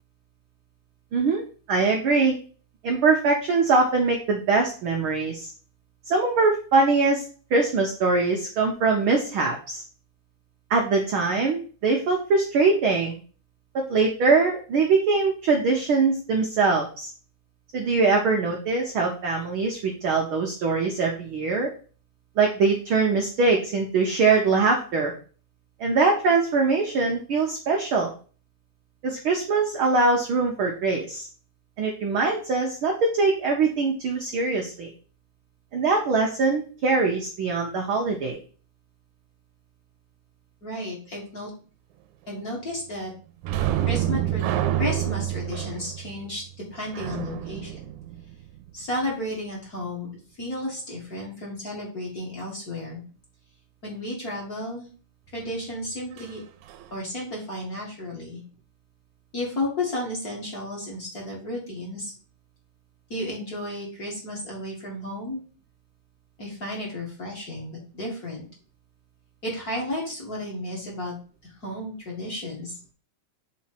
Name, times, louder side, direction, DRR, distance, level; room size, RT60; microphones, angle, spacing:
voice 1, 1.1-2.4 2.8-5.5 6.1-7.2 7.5-9.8 10.7-13.2 13.7-17.1 17.7-21.7 22.4-25.1 25.8-28.1 29.0-31.3 31.8-34.9 35.7-38.4, right 4 dB, 65° right, 1 dB, 1.3 m, -22 dB
voice 2, 40.6-41.5 42.3-43.1 43.9-44.5 44.8-46.4 46.7-47.7 48.7-50.1 50.4-53.0 53.8-54.9 55.3-56.4 56.9-58.4 59.3-62.1 63.1-65.4 66.4-68.5 69.4-71.1 71.6-72.8, left 1 dB, 30° left, -3 dB, 2.1 m, -33 dB
sound 1, 43.4-48.8 56.2-56.3 56.7-56.9, right 12 dB, 80° right, 2.1 m, -28 dB
5.8 x 4.3 x 5.9 m, 0.39 s
omnidirectional pair, 3.6 m